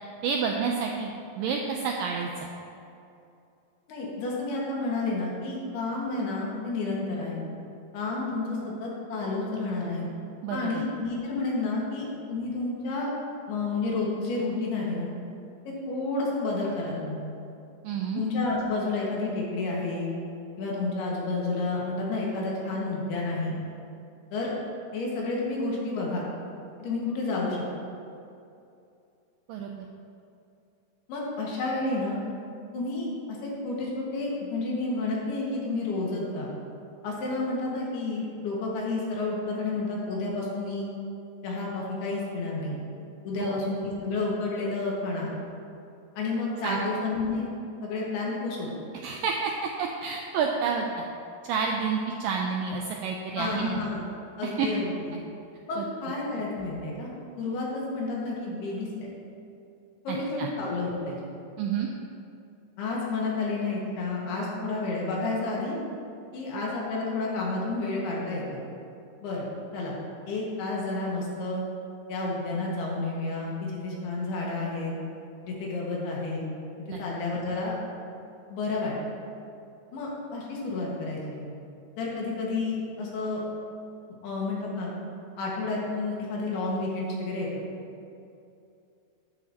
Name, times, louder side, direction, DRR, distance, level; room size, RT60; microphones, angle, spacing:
voice 1, 0.2-2.5 10.4-10.8 17.8-18.2 29.5-29.9 43.4-43.6 46.6-46.8 49.0-51.1 51.4-53.8 54.4-54.7 55.8-55.9 60.1-60.5 61.6-61.9 76.9-77.0, right 6 dB, 85° right, 1 dB, 1.9 m, -29 dB
voice 2, 3.9-7.4 7.9-10.1 10.5-13.1 13.5-15.1 15.9-17.2 18.2-20.1 20.6-23.6 24.3-24.5 24.9-26.3 26.8-27.6 31.1-32.2 32.7-33.1 33.4-36.5 37.0-40.9 41.4-42.8 43.2-45.3 46.2-47.5 47.8-48.7 53.4-54.0 54.4-55.1 55.7-57.1 57.4-58.9 60.1-61.2 62.8-65.8 66.3-68.6 69.2-69.9 70.3-71.6 72.1-74.9 75.4-76.5 77.0-77.7 78.5-78.9 79.9-81.4 82.0-83.4 84.2-84.9 85.4-87.6, left 3 dB, 80° left, -4 dB, 3.8 m, -30 dB
12.5 x 10.5 x 3.0 m, 2.6 s
omnidirectional pair, 4.6 m